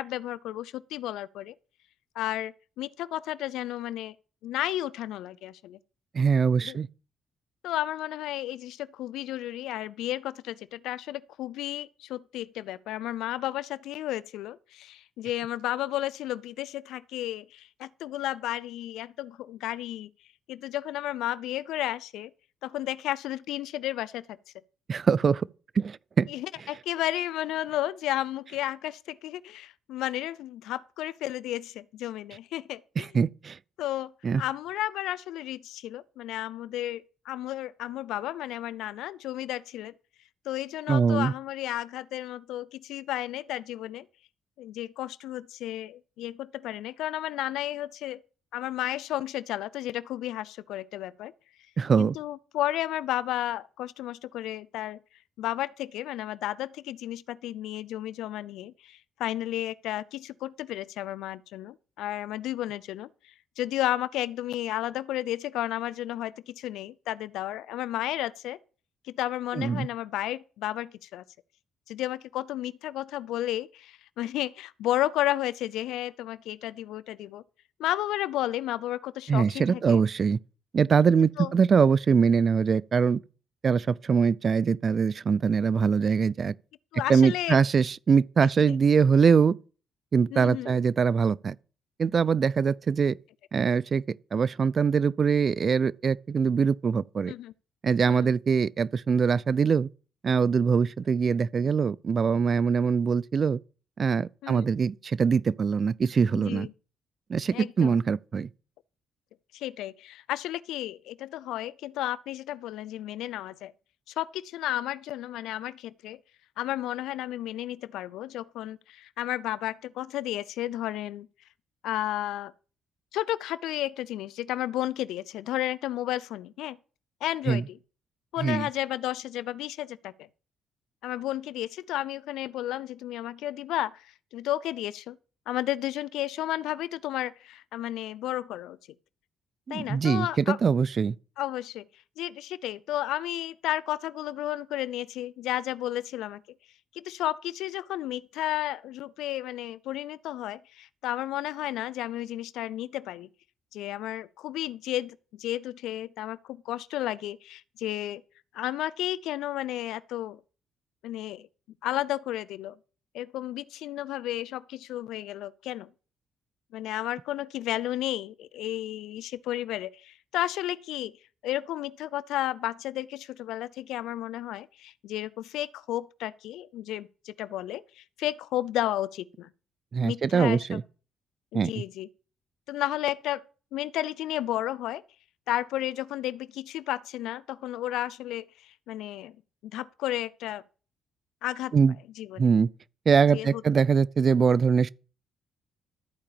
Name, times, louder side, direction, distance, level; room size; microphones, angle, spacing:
voice 1, 0.0-1.5 2.1-4.1 4.4-5.8 6.6-6.8 7.6-20.1 20.5-22.3 22.6-24.4 26.3-33.1 33.8-34.1 34.4-39.9 40.5-44.1 44.6-48.2 48.5-51.3 52.0-55.0 55.4-68.6 69.0-71.2 71.9-77.4 77.8-80.0 81.4-81.5 86.9-87.6 88.7-88.8 90.3-90.8 97.3-97.5 98.0-98.3 104.4-104.7 106.3-106.7 107.5-108.0 109.5-113.7 114.1-116.2 116.6-121.3 121.8-122.5 123.1-126.8 127.2-127.8 128.3-130.3 131.0-135.2 135.5-138.8 139.7-140.6 141.4-141.9 142.2-146.4 146.9-153.3 153.7-158.2 158.5-160.4 161.0-161.5 161.8-162.8 163.1-165.9 166.7-171.1 171.4-179.5 180.0-180.8 181.5-182.1 182.7-183.4 183.7-185.0 185.5-189.4 189.6-190.6 191.4-191.7 192.2-192.5 193.3-193.6, left 14 dB, 90° left, 0.6 m, -33 dB
voice 2, 6.1-6.9 24.9-25.5 25.8-26.3 33.0-33.6 34.2-34.4 40.9-41.3 51.8-52.1 69.5-69.9 79.3-80.4 80.7-83.2 83.6-86.6 87.1-89.6 90.1-91.6 92.0-93.2 93.5-97.3 97.8-99.9 100.2-103.6 104.0-106.7 107.3-108.5 127.5-127.6 128.4-128.7 139.7-141.2 179.9-180.8 181.5-181.8 191.7-191.9 192.4-192.7 193.1-194.9, right 6 dB, 45° right, 0.5 m, -23 dB
13.5 x 4.9 x 8.6 m
cardioid pair, 90°, 0 cm